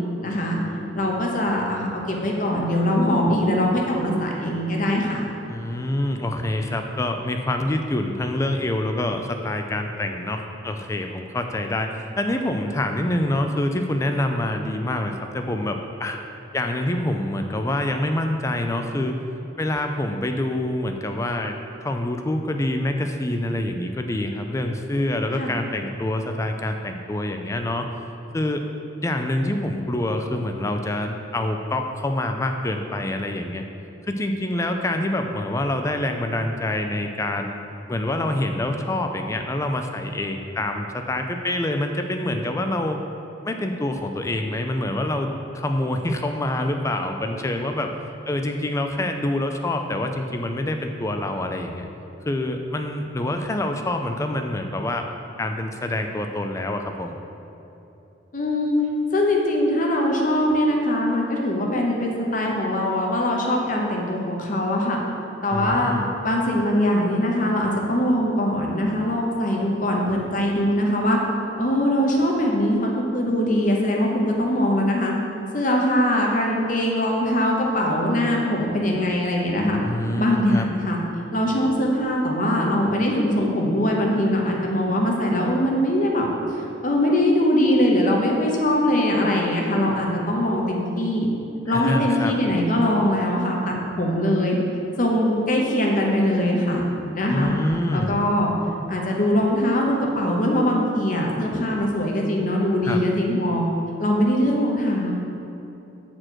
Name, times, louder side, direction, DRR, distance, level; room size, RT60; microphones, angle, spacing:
voice 1, 0.2-0.6 0.9-5.2 25.3-25.6 58.3-58.8 59.1-65.0 65.4-65.9 66.2-71.2 71.6-75.1 75.5-79.8 80.2-81.0 81.3-91.3 91.7-94.6 95.0-96.8 97.1-97.6 97.9-98.5 98.9-103.6 104.0-105.1, left 1 dB, 45° left, -1 dB, 0.9 m, -22 dB
voice 2, 5.5-16.2 16.5-19.2 19.6-27.9 28.3-28.6 29.0-33.6 34.1-37.6 37.9-43.0 43.4-47.9 48.3-51.8 52.3-55.0 55.4-57.1 65.5-66.1 79.8-80.7 91.7-92.3 97.3-98.2 102.8-103.0, left 1 dB, 15° left, 5 dB, 0.3 m, -26 dB
7.7 x 4.3 x 4.5 m, 3.0 s
head